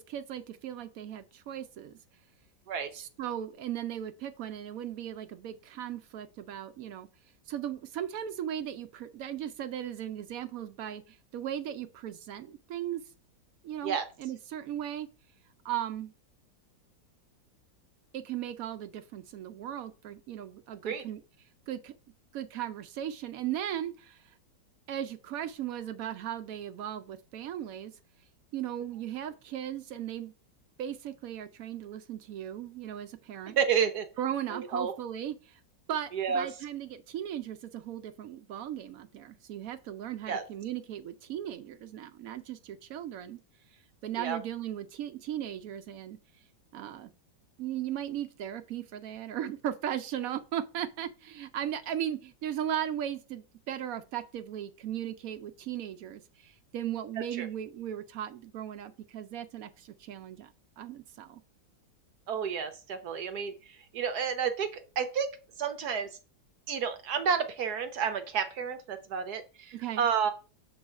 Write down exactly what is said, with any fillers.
kids like to feel like they have choices. Right. So, and then they would pick one, and it wouldn't be like a big conflict about, you know. So the sometimes the way that you, pre I just said that as an example, is by the way that you present things, you know, yes. in a certain way. Um, it can make all the difference in the world for, you know, a good, con good, good conversation. And then, as your question was about how they evolve with families, you know, you have kids and they basically are trained to listen to you, you know, as a parent, growing up, hopefully. But yes. by the time they get teenagers, it's a whole different ball game out there. So you have to learn how yes. to communicate with teenagers now, not just your children, but now yep. you're dealing with te teenagers, and uh, you, you might need therapy for that, or a professional. I'm not, I mean, there's a lot of ways to better effectively communicate with teenagers than what that's maybe we, we were taught growing up, because that's an extra challenge on, on itself. Oh yes, definitely. I mean, you know, and I think I think sometimes, you know, I'm not a parent. I'm a cat parent. That's about it. Okay. Uh,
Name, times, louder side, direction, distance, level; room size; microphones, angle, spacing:
voice 1, 0.0-1.9 2.9-7.1 7.5-13.0 13.6-15.1 15.6-16.1 18.1-21.2 21.7-21.9 22.3-24.2 24.9-27.9 28.5-30.3 30.8-33.6 34.2-35.6 35.9-43.4 43.7-46.2 46.7-47.1 47.6-61.4 69.7-70.1, right 10 dB, 85° right, 0.7 m, -37 dB
voice 2, 2.7-3.0 13.8-14.0 20.8-21.0 33.6-34.1 34.5-34.9 36.1-36.5 40.3-40.4 44.2-44.4 57.4-57.5 62.3-65.3 65.6-66.2 66.7-70.3, right 7 dB, 65° right, 1.1 m, -30 dB
6.2 x 3.9 x 6.2 m
omnidirectional pair, 2.1 m